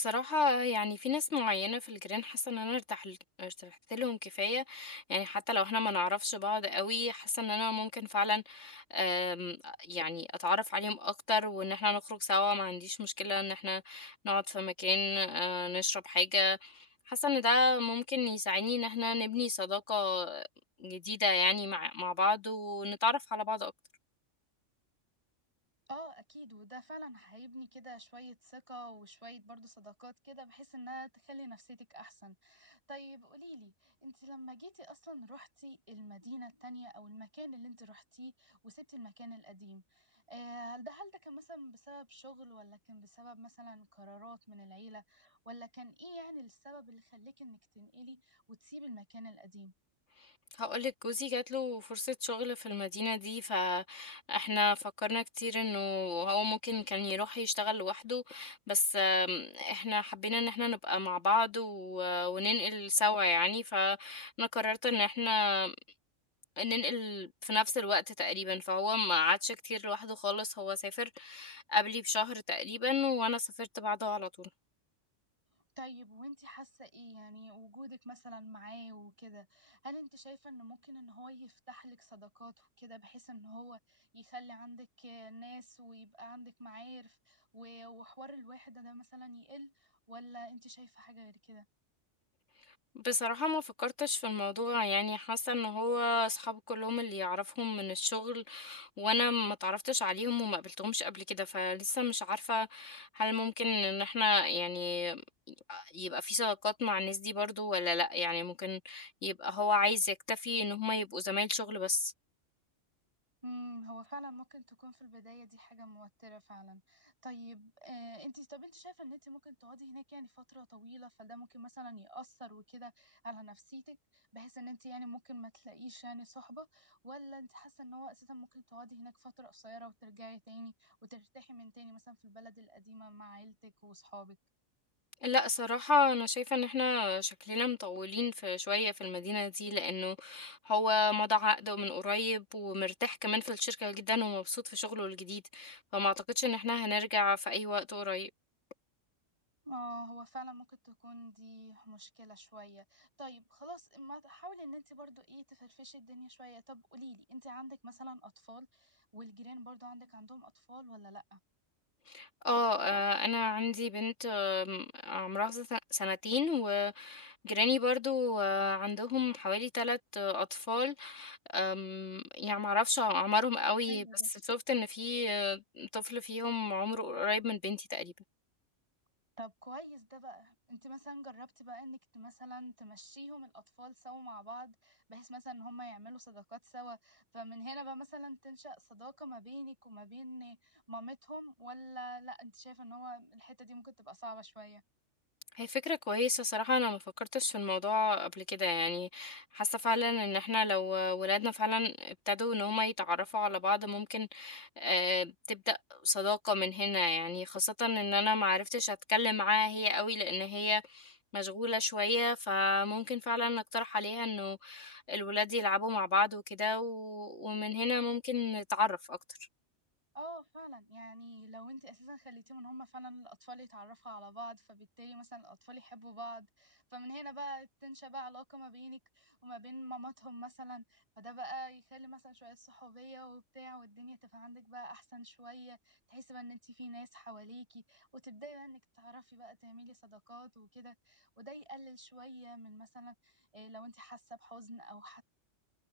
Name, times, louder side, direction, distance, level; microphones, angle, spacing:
voice 1, 0.0-20.5 20.8-23.7 50.6-65.8 66.6-74.5 93.0-105.2 105.7-112.1 135.2-148.3 162.1-174.0 174.5-178.1 195.5-219.2, left 3 dB, 65° left, 1.9 m, -32 dB
voice 2, 25.9-49.7 75.8-89.7 90.1-91.6 113.4-134.4 149.6-161.4 173.9-174.3 179.4-194.8 220.1-245.2, equal, 25° right, 7.8 m, -47 dB
omnidirectional pair, 1.3 m